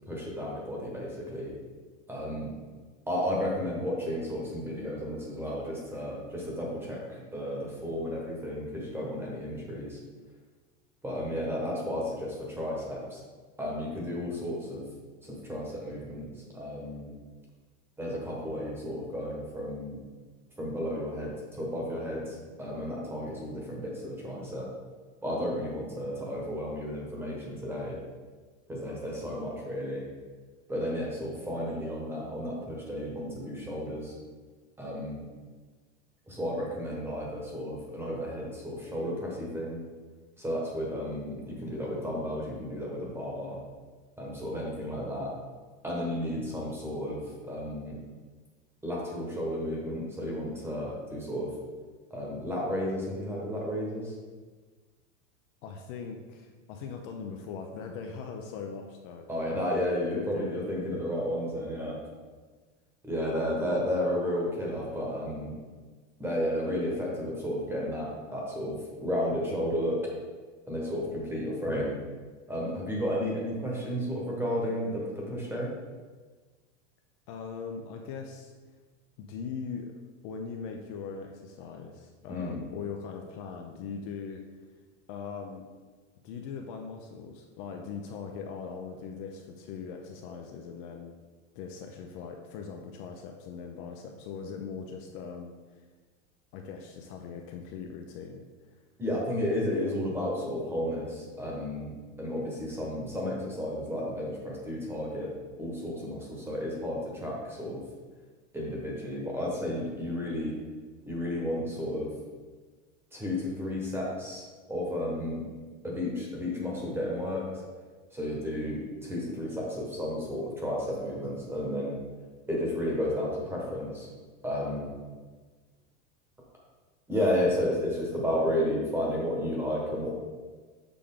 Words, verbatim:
push it down your body basically. Um, I, I'd recommend watching sort of some videos on this as well, just to, just to double check the, the form and everything, because you don't want any injuries. But um, yeah, that, that's what I suggest for triceps. Um, you can do all sorts of, sort of tricep movements. Um, there's a couple where you're sort of going from from below your head to above your head, um, and that targets all different bits of the tricep. But I don't really want to, to overwhelm you with information today, because there's, there's so much really. But then yeah, sort of finally on that on that push day, you want to do shoulders. Um, so I recommend either sort of an overhead sort of shoulder pressy thing. So that's with um, you can do that with dumbbells, you can do that with a bar, um, sort of anything like that. And then you need some sort of um, lateral shoulder movement. So you want to do sort of um, lat raises. Have you heard of lat raises? I think. I think I've done them before. They, they hurt so much though. Oh yeah, that, yeah. You're probably you're thinking of the right ones then. Yeah, yeah. They're they're they're a real killer, but um, they're, they're really effective at sort of getting that that sort of rounded shoulder look, and they sort of complete your frame. Um, have you got any any questions sort of regarding the the push day? Um, I guess. Do you when you make your own exercise um, mm. or your kind of plan? Do you do um, Do you do it by muscles? Like, do you target, oh, I want to do this for two exercises and then this section for, like, for example, triceps and then biceps? Or is it more just, um, I guess, just having a complete routine? Yeah, I think it is. It is all about sort of wholeness. Um, and obviously some, some exercises like the bench press do target all sorts of muscles, so it is hard to track sort of individually. But I'd say you really, you really want sort of two to three sets of um, of each of each muscle getting worked. So you do two to three sets of some sort of tricep movements, and then it just really goes down to preference. Um, yeah, yeah, so it's, it's just about really finding what you like and what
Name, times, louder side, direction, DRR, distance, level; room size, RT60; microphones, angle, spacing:
voice 1, 0.1-1.5 2.1-2.5 3.1-10.0 11.0-13.2 13.6-14.9 15.2-16.3 16.5-17.2 18.0-20.0 20.6-24.7 25.2-28.0 28.7-30.1 30.7-34.2 34.8-35.3 36.3-39.8 40.4-43.6 44.2-45.3 45.8-48.0 48.8-51.5 52.1-54.1 59.3-62.0 63.0-65.5 66.2-70.0 70.7-72.0 72.5-75.7 82.3-82.6 99.0-107.8 108.5-110.6 111.1-112.1 113.1-115.5 115.8-117.6 118.1-122.0 122.5-124.1 124.4-124.9 127.1-130.1, equal, 5° right, -3 dB, 1.2 m, -32 dB
voice 2, 55.6-60.7 77.3-78.5 79.2-79.9 80.2-84.4 85.1-85.7 86.2-91.1 91.5-95.8 96.5-98.4 98.7-98.8, left 5 dB, 45° left, 3 dB, 0.6 m, -40 dB
6.8 x 4.9 x 3.7 m, 1.4 s
supercardioid pair, 155°, 37 cm